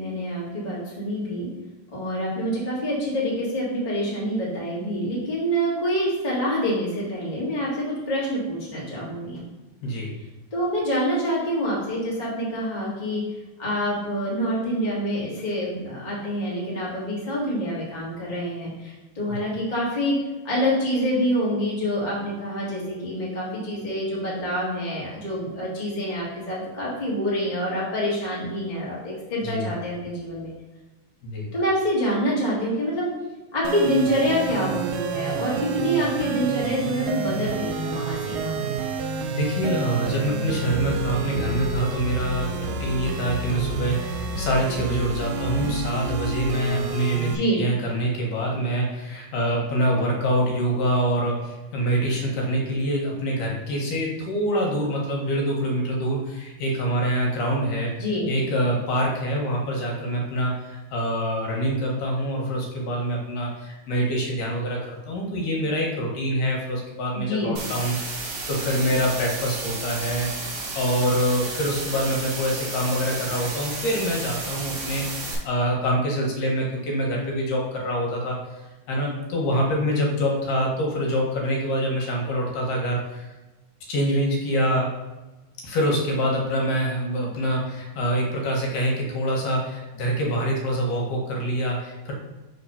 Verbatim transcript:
मैंने आपकी बात सुनी भी और आपने मुझे काफ़ी अच्छी तरीके से अपनी परेशानी बताई भी। लेकिन अ, कोई सलाह देने से पहले मैं आपसे कुछ प्रश्न पूछना चाहूँगी। जी। तो मैं जानना चाहती हूँ आपसे, जैसा आपने कहा कि आप नॉर्थ इंडिया में से आते हैं, लेकिन आप अभी साउथ इंडिया में काम कर रहे हैं। तो जी। हालाँकि काफ़ी अलग चीज़ें भी होंगी जो आपने कहा, जैसे कि मैं काफ़ी चीज़ें जो बदलाव हैं, जो अ, चीज़ें हैं आपके साथ वो काफ़ी हो रही हैं और आप परेशान भी हैं और आप एक स्थिरता जी। चाहते हैं अपने जीवन में। जी। तो मैं आपसे जानना चाहती हूँ कि मतलब आपकी दिनचर्या क्या होती है और कितनी आपकी दिनचर्या जो है वो बदल गई है वहाँ से यहाँ पे? देखिए अ, जब मैं अपने शहर में था, अपने घर में था, तो मेरा रूटीन ये था कि मैं सुबह साढ़े छह बजे उठ जाता हूँ। सात बजे मैं अपनी नित्य जी, क्रियाएँ करने के बाद मैं अ, अपना वर्कआउट, योगा और मेडिटेशन करने के लिए अपने घर के से थोड़ा दूर, मतलब डेढ़ दो किलोमीटर दूर एक हमारे यहाँ ग्राउंड है, जी, एक अ, पार्क है, वहाँ पर जाकर मैं अपना अ, रनिंग करता हूँ और फिर उसके बाद मैं अपना मेडिटेशन, ध्यान वगैरह करता हूँ। तो ये मेरा एक रूटीन है। फिर उसके बाद मैं जब जी, लौटता हूँ तो फिर मेरा ब्रेकफ़ास्ट होता है और फिर उसके बाद मैं अपने थोड़े से काम वगैरह कर रहा होता हूँ। फिर मैं जाता हूँ अपने अ, काम के सिलसिले में, क्योंकि मैं घर पे भी जॉब कर रहा होता था, है ना? तो वहाँ पे भी मैं जब जॉब था, तो फिर जॉब करने के बाद जब मैं शाम को लौटता था घर, चेंज-वेंज किया, फिर उसके बाद अपना मैं ब अपना अ, एक प्रकार से कहें कि थोड़ा-सा घर के बाहर ही थोड़ा-सा वॉक-वॉक कर लिया। फिर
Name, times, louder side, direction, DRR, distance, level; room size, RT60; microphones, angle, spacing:
voice 1, 0.0-1.5 1.9-9.4 10.5-13.2 13.6-20.2 20.4-30.5 31.5-33.1 33.5-38.7 47.2-47.6 58.0-58.3 67.1-67.6, equal, 20° left, -6 dB, 1.1 m, -26 dB
voice 2, 9.8-10.1 19.3-19.4 29.4-29.7 31.2-31.5 39.3-70.3 70.7-78.4 78.9-83.3 83.9-84.9 85.6-92.1, equal, 80° left, -1 dB, 2.5 m, -25 dB
sound 1, 33.6-47.4, right 5 dB, 80° right, 2.1 m, -29 dB
Channel Noise, 67.6-75.4, right 3 dB, 55° right, 1.8 m, -32 dB
4.7 x 3.6 x 5.5 m, 1.1 s
omnidirectional pair, 3.8 m